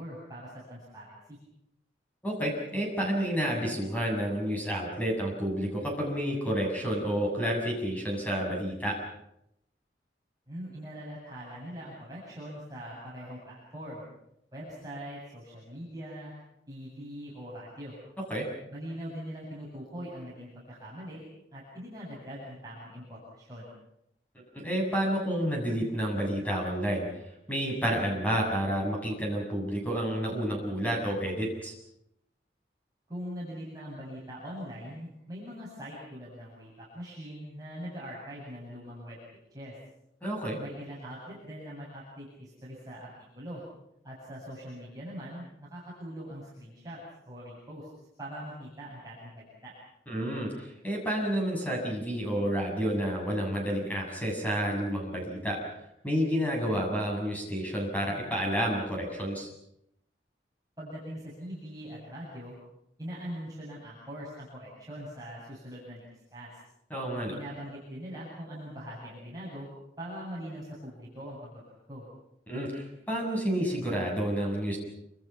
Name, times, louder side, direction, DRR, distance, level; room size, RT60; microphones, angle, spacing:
voice 1, 0.0-1.4 10.5-14.1 14.5-16.3 16.7-18.0 18.7-21.2 21.5-23.7 33.1-39.2 39.5-39.8 40.6-43.6 44.0-47.0 47.3-47.9 48.2-49.7 60.8-62.6 63.0-66.0 66.3-66.6 67.2-69.7 70.0-71.6 71.9-72.1, equal, 20° right, -6 dB, 8.0 m, -42 dB
voice 2, 2.2-9.0 18.3-18.5 24.5-27.1 27.5-31.7 40.2-40.6 50.1-55.6 56.0-59.5 66.9-67.3 72.5-74.8, equal, 10° left, 0 dB, 7.4 m, -30 dB
28.0 x 26.5 x 6.0 m, 0.80 s
head